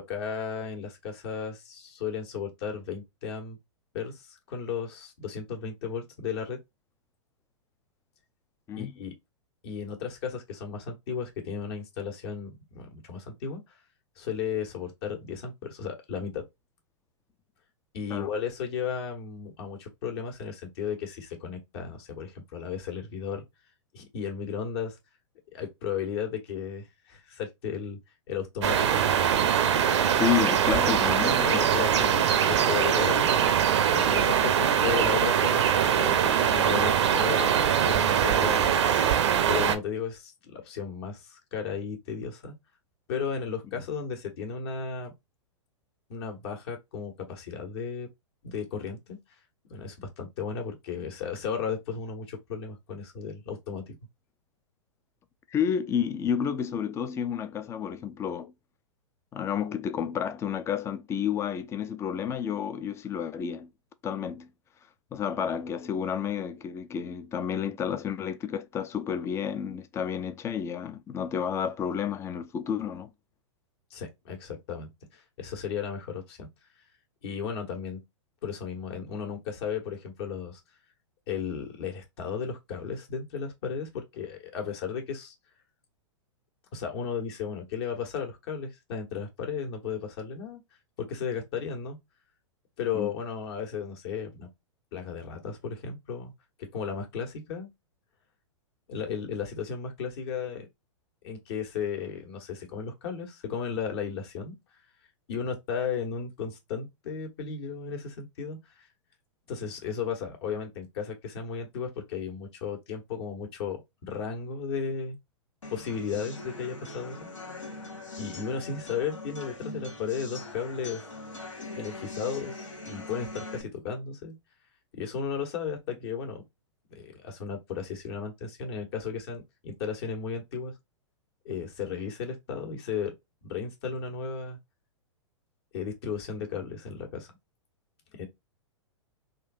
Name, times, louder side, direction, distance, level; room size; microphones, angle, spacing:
voice 1, 0.0-3.6 3.9-6.6 8.8-9.1 9.6-13.8 14.2-16.4 17.9-23.4 23.9-25.0 25.5-28.0 28.3-29.0 30.8-30.9 31.4-33.3 33.9-35.7 36.0-37.6 37.8-38.6 39.5-42.5 43.1-45.1 46.1-48.1 48.4-49.2 49.7-54.0 73.9-76.5 77.2-78.0 78.4-80.6 81.3-85.3 86.7-90.6 91.0-92.0 92.8-94.5 94.9-96.3 96.7-97.7 98.9-100.7 101.2-104.6 105.3-108.6 109.5-115.2 115.7-117.3 118.2-121.1 121.7-124.3 124.9-126.4 126.9-130.7 131.4-133.1 133.4-134.6 135.7-137.3 138.1-138.3, left 6 dB, 55° left, 1.4 m, -34 dB
sound 1, 28.6-39.8, right 9 dB, 65° right, 0.6 m, -23 dB
voice 2, 30.2-31.6 43.7-43.8 55.5-58.5 59.3-63.7 64.0-64.5 65.1-73.1 92.9-93.1, left 8 dB, 15° left, 0.4 m, -30 dB
sound 2, 115.6-123.6, left 2 dB, 80° left, 1.3 m, -42 dB
3.7 x 2.6 x 2.4 m
figure-of-eight pair, 110°, 16 cm